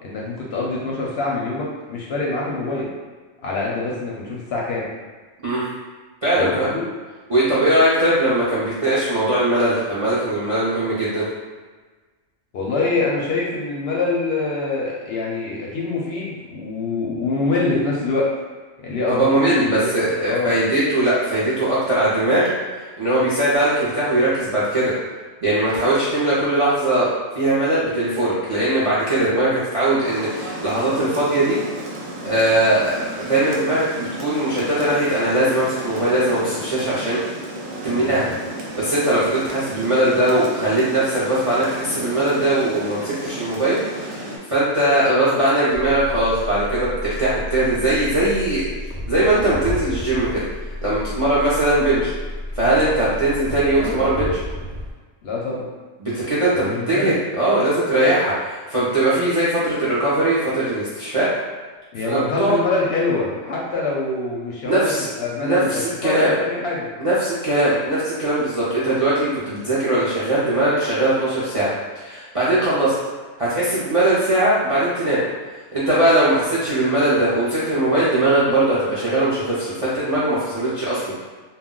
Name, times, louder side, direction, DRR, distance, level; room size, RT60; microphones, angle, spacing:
voice 1, 0.0-2.9 3.4-4.9 6.4-6.8 12.5-18.3 18.8-20.5 37.9-38.3 51.4-51.5 55.2-55.7 56.5-57.2 61.9-64.9 65.2-66.9, left 3 dB, 65° left, -4 dB, 0.7 m, -25 dB
voice 2, 6.2-6.7 7.3-11.2 19.2-22.5 23.0-24.9 25.4-31.6 32.2-37.2 37.8-38.3 38.7-43.8 44.1-48.7 49.1-50.4 50.8-52.1 52.5-54.4 56.0-61.3 62.0-62.6 64.6-65.0 65.4-66.3 67.0-71.7 72.0-72.9 73.4-75.2 75.7-81.1, right 1 dB, 50° right, -9 dB, 0.4 m, -20 dB
Rain, 30.0-44.4, right 1 dB, 90° right, 1.0 m, -33 dB
sound 1, 45.7-54.9, equal, 65° right, 0.8 m, -31 dB
2.3 x 2.1 x 3.6 m, 1.3 s
omnidirectional pair, 1.3 m